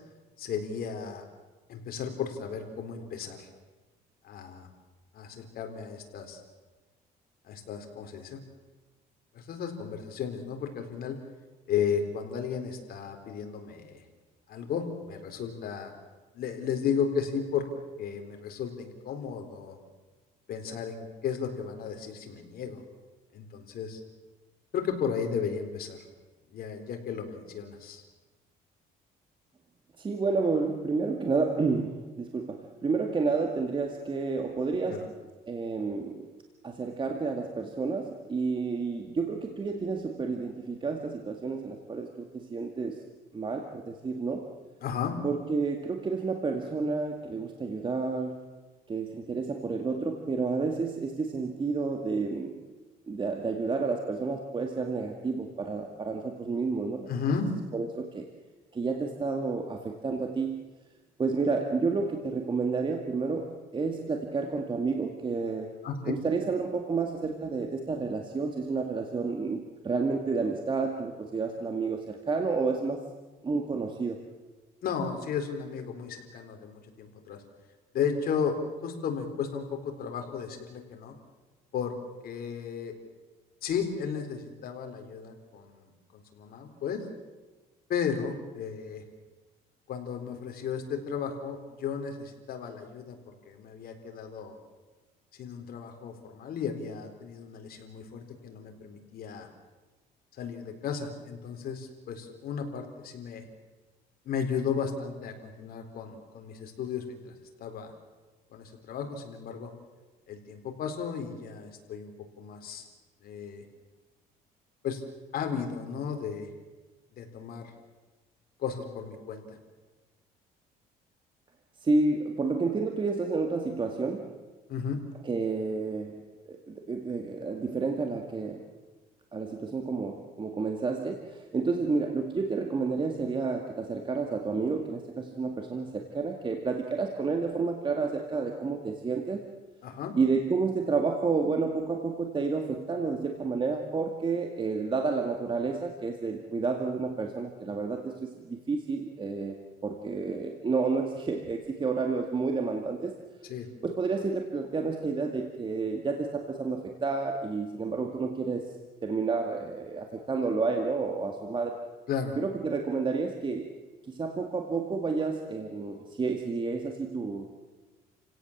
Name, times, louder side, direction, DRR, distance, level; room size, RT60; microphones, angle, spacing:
voice 1, 0.4-1.3 1.7-3.5 4.2-4.7 5.1-6.4 7.4-8.4 9.3-11.2 11.7-14.0 14.5-15.9 16.3-17.6 18.0-19.8 20.5-22.8 23.3-24.0 24.7-26.0 26.5-28.0 34.9-35.0 44.8-45.2 57.1-57.5 65.8-66.0 74.8-77.4 77.9-78.5 78.8-81.1 81.7-81.9 82.2-82.9 83.6-87.0 87.9-89.0 89.9-93.2 93.4-94.6 95.3-99.5 100.4-103.5 104.2-107.9 108.5-109.7 110.3-112.8 113.2-113.6 114.8-115.0 115.3-116.5 117.2-117.7 118.6-119.6 124.7-125.0 139.8-140.1 153.5-153.7 162.1-162.4, left 7 dB, 60° left, 4 dB, 4.0 m, -34 dB
voice 2, 30.0-35.1 35.5-36.3 36.6-43.0 43.3-44.5 45.2-48.4 48.9-52.6 53.1-57.1 57.7-58.3 58.7-60.6 61.2-65.7 66.1-73.0 73.4-74.2 121.8-124.3 125.2-128.7 129.3-139.4 140.2-149.5 149.8-153.1 153.8-158.7 159.0-161.8 162.4-163.7 164.1-167.5, right 4 dB, 30° right, 3 dB, 2.1 m, -30 dB
29.5 x 17.0 x 7.4 m, 1.3 s
cardioid pair, 110°, 17 cm